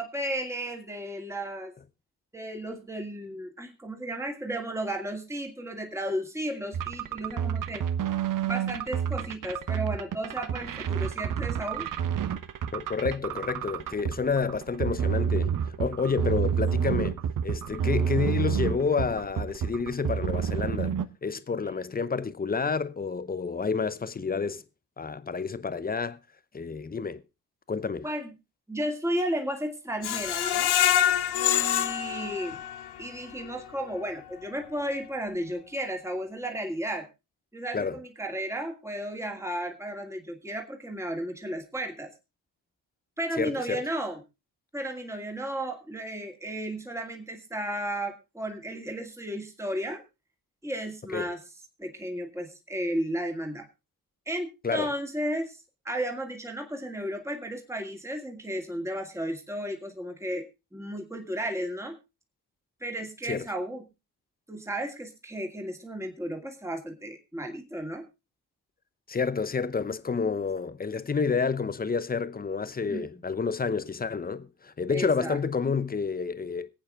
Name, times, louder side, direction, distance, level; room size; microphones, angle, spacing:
voice 1, 0.0-1.7 2.3-7.8 8.4-11.9 17.7-17.9 28.0-28.3 28.7-30.8 31.3-32.6 33.0-37.1 37.5-42.1 43.2-44.2 44.7-50.0 50.6-51.4 51.8-53.7 54.3-60.4 60.7-62.0 62.8-63.8 64.5-68.1 72.9-73.1 74.9-75.4, right 1 dB, 5° right, 2.2 m, -34 dB
sound 1, 6.7-21.1, right 8 dB, 40° right, 1.0 m, -29 dB
voice 2, 12.7-17.2 17.4-21.0 21.2-24.6 25.0-26.2 26.5-27.2 27.7-28.1 37.7-38.0 43.4-43.8 51.1-51.3 54.6-54.9 63.2-63.5 69.1-76.7, left 5 dB, 20° left, 0.8 m, -29 dB
Screech, 30.0-33.0 33.4-33.5 33.9-34.0, left 11 dB, 55° left, 1.0 m, -25 dB
25.5 x 8.7 x 2.4 m
figure-of-eight pair, 40°, 48 cm